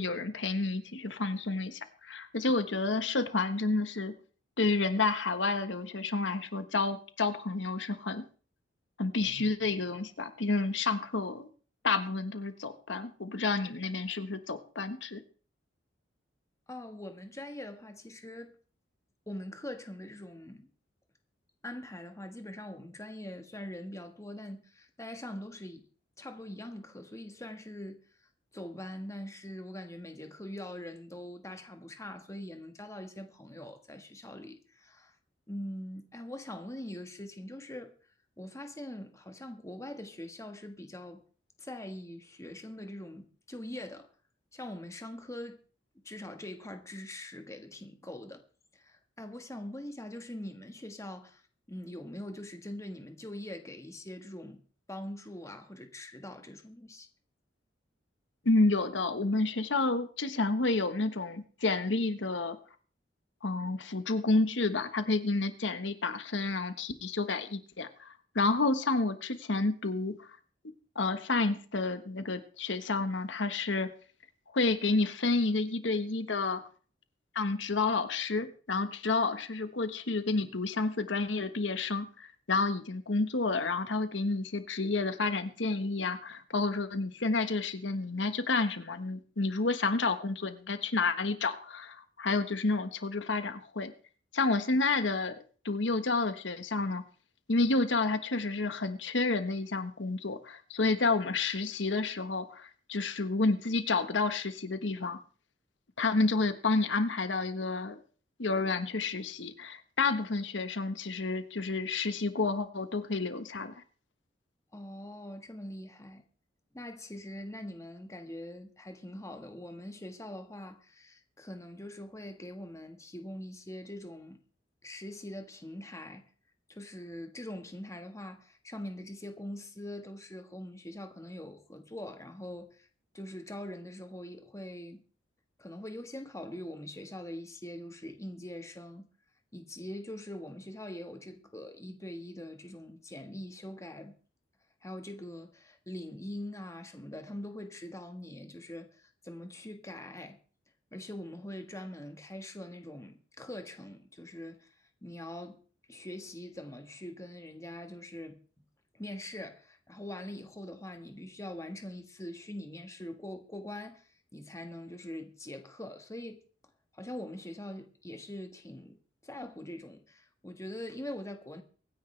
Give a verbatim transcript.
有人陪你一起去放松一下。而且我觉得社团真的是对于人在海外的留学生来说，交交朋友是很很必须的一个东西吧。毕竟上课大部分都是走班，我不知道你们那边是不是走班制。哦，我们专业的话，其实我们课程的这种安排的话，基本上我们专业虽然人比较多，但大家上的都是差不多一样的课，所以虽然是走班，但是我感觉每节课遇到的人都大差不差，所以也能交到一些朋友在学校里。嗯，哎，我想问一个事情，就是我发现好像国外的学校是比较在意学生的这种就业的，像我们商科至少这一块支持给的挺够的。哎，我想问一下，就是你们学校，嗯，有没有就是针对你们就业给一些这种帮助啊，或者指导这种东西？嗯，有的。我们学校之前会有那种简历的，嗯，辅助工具吧，它可以给你的简历打分，然后提修改意见。然后像我之前读呃 science 的那个学校呢，它是会给你分一个一对一的像指导老师，然后指导老师是过去跟你读相似专业的毕业生，然后已经工作了，然后他会给你一些职业的发展建议啊，包括说你现在这个时间你应该去干什么，你你如果想找工作你应该去哪里找，还有就是那种求职发展会。像我现在的读幼教的学校呢，因为幼教它确实是很缺人的一项工作，所以在我们实习的时候，就是如果你自己找不到实习的地方，他们就会帮你安排到一个幼儿园去实习。大部分学生其实就是实习过后都可以留下来。哦，这么厉害。那其实那你们感觉还挺好的。我们学校的话，可能就是会给我们提供一些这种实习的平台，就是这种平台的话，上面的这些公司都是和我们学校可能有合作，然后就是招人的时候也会可能会优先考虑我们学校的一些就是应届生，以及就是我们学校也有这个一对一的这种简历修改，还有这个领英啊什么的，他们都会指导你就是怎么去改。而且我们会专门开设那种课程，就是你要学习怎么去跟人家就是面试，然后完了以后的话，你必须要完成一次虚拟面试过过关，你才能就是结课。所以好像我们学校也是挺在乎这种，我觉得因为我在国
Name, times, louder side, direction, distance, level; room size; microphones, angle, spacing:
voice 1, 0.0-4.1 4.6-8.2 9.0-11.5 11.8-15.2 58.4-62.6 63.4-68.1 68.3-70.3 70.9-73.9 74.5-76.6 77.3-93.9 94.3-95.4 95.6-97.0 97.5-105.2 106.0-108.0 108.4-113.7, left 3 dB, 90° left, 1.3 m, -30 dB
voice 2, 16.7-18.6 19.3-20.7 21.6-25.9 26.2-35.1 35.5-37.9 38.4-41.2 41.6-44.1 44.5-45.6 46.0-48.4 48.7-51.4 51.7-54.6 54.9-57.1 100.8-101.0 114.7-116.2 116.7-124.4 124.8-126.2 126.7-132.9 133.1-135.0 135.6-139.0 139.5-144.1 144.8-150.4 150.9-155.6 155.9-158.4 158.9-166.4 166.9-171.6, left 1 dB, 15° left, 1.4 m, -43 dB
24.0 x 10.0 x 3.3 m
head